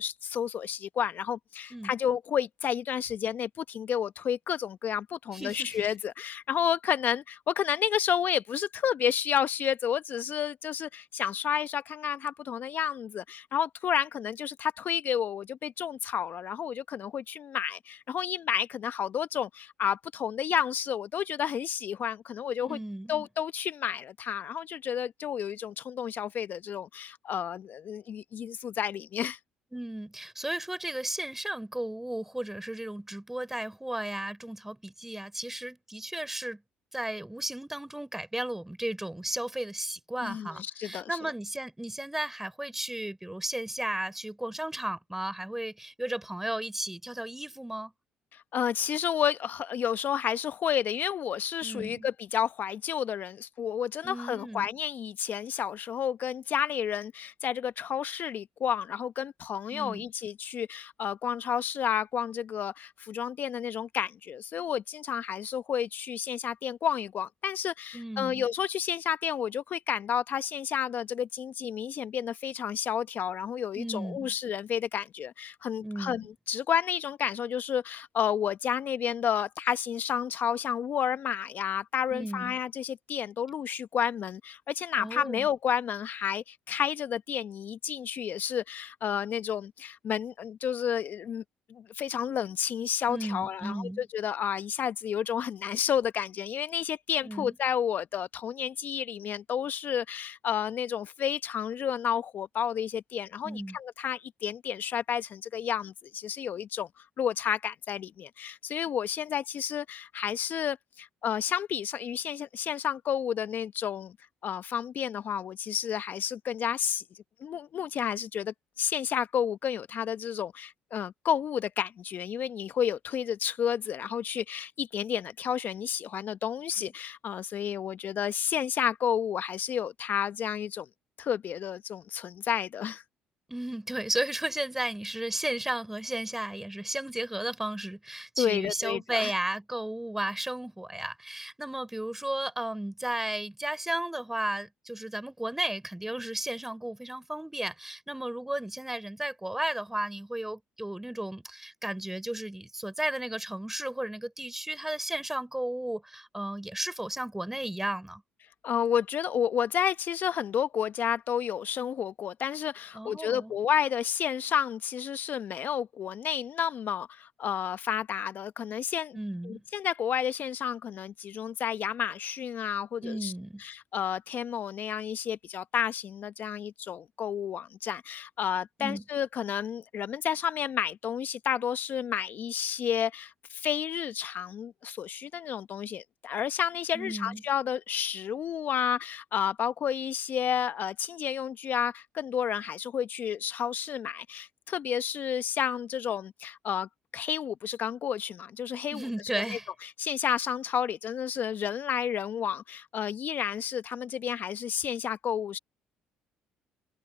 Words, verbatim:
搜索习惯，然后他就会在一段时间内不停给我推各种各样不同的靴子，然后我可能我可能那个时候我也不是特别需要靴子，我只是就是想刷一刷看看它不同的样子，然后突然可能就是他推给我，我就被种草了，然后我就可能会去买，然后一买可能好多种啊不同的样式我都觉得很喜欢，可能我就会都、嗯、都去买了它，然后就觉得就有一种冲动消费的这种呃因素在里面。嗯，所以说这个线上购物或者是这种直播带货呀、种草笔记呀，其实的确是在无形当中改变了我们这种消费的习惯嗯，哈。是的，那么是的。你现你现在还会去比如线下去逛商场吗？还会约着朋友一起挑挑衣服吗？呃，其实我很有时候还是会的，因为我是属于一个嗯比较怀旧的人，我我真的很怀嗯念以前小时候跟家里人在这个超市里逛，然后跟朋友一嗯起去呃逛超市啊，逛这个服装店的那种感觉，所以我经常还是会去线下店逛一逛。但是，呃，嗯有时候去线下店，我就会感到它线下的这个经济明显变得非常萧条，然后有一种物嗯是人非的感觉。很很嗯直观的一种感受就是，呃，我家那边的大型商超，像沃尔玛呀、大润发嗯，呀这些店都陆续关门，而且哪怕没哦，有关门还开着的店，你一进去也是，呃，那种门嗯就是嗯非常冷清萧条，嗯然后就嗯觉得啊，一下子有种很难受的感觉。因为那些店铺嗯在我的童年记忆里面都是，呃，那种非常热闹火爆的一些店，然后你看嗯到它一点点衰败成这个样子，其实有一种落差感在里面。所以我现在其实还是，呃，相比上于线下线上购物的那种，呃，方便的话，我其实还是更加喜目目前还是觉得线下购物更有它的这种，呃，购物的感觉。因为你会有推着车子，然后去一点点的挑选你喜欢的东西，呃，所以我觉得线下购物还是有它这样一种特别的这种存在的。嗯，对，所以说现在你是线上和线下也是相结合的方式对去消的对的。费呀、购物啊、生活呀。那么比如说，嗯，在家乡的话，就是咱们国内肯定是线上购物非常方便。那么如果你现在人在国外的话，你会有有那种感觉，就是你所在的那个城市或者那个地区，它的线上购物，嗯，也是否像国内一样呢？呃，我觉得我我在其实很多国家都有生活过，但是我觉得哦，国外的线上其实是没有国内那么呃发达的，可能现嗯嗯现在国外的线上可能集中在亚马逊啊，或者是嗯呃 Temu 那样一些比较大型的这样一种购物网站，呃，但嗯是可能人们在上面买东西，大多是买一些非日常所需的那种东西，而像那些日常需嗯要的食物啊，呃，包括一些呃清洁用具啊，更多人还是会去超市买。特别是像这种呃黑五不是刚过去嘛，就是黑五的时候对，那种线下商超里真的是人来人往，呃，依然是他们这边还是线下购物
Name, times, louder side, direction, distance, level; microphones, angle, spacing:
voice 1, 0.0-22.8 23.1-29.4 40.2-41.2 48.3-91.4 91.7-114.1 114.4-117.0 117.4-130.9 131.2-133.0 138.4-139.3 158.6-169.2 169.4-173.3 173.6-199.0 199.8-205.6, left 9 dB, 55° left, 0.9 m, -31 dB
voice 2, 5.3-5.8 22.6-23.2 29.7-36.6 36.9-47.9 51.6-52.1 54.0-54.7 59.7-60.0 67.9-68.4 73.8-74.3 75.8-76.3 82.1-82.6 85.0-85.5 93.1-94.1 97.2-97.6 103.4-103.8 126.8-126.9 133.5-158.2 162.9-163.5 169.1-169.6 173.0-173.6 178.8-179.0 186.9-187.4 198.9-199.7, right 1 dB, 10° right, 4.4 m, -34 dB
hypercardioid pair, 60°, 4 cm